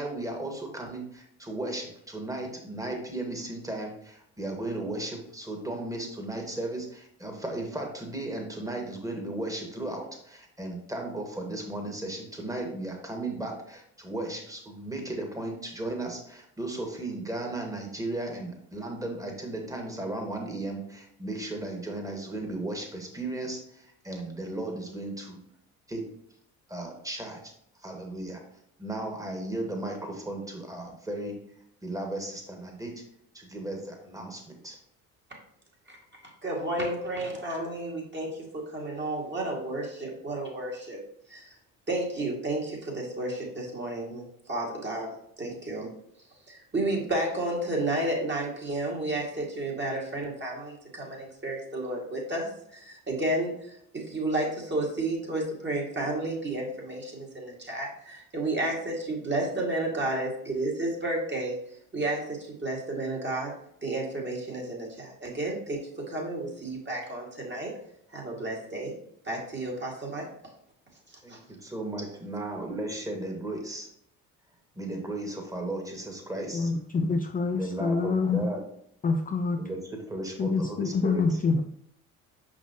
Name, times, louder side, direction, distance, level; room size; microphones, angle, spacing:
voice 1, 0.0-25.4 25.9-26.0 26.7-27.5 27.8-28.4 28.8-31.4 31.8-32.9 33.3-34.8 71.2-73.9 74.8-76.7 77.6-78.6 79.6-81.4, right 2 dB, 10° right, 1.8 m, -35 dB
voice 2, 36.2-41.0 41.3-41.6 41.9-45.9 46.5-61.6 61.9-63.5 63.8-67.7 68.1-68.9 69.2-70.3 71.1-71.4, right 2 dB, 25° right, 2.3 m, -32 dB
voice 3, 76.5-78.5 79.0-79.6 80.4-81.6, left 4 dB, 20° left, 0.5 m, -26 dB
6.0 x 5.6 x 2.9 m
hypercardioid pair, 60°, 40 cm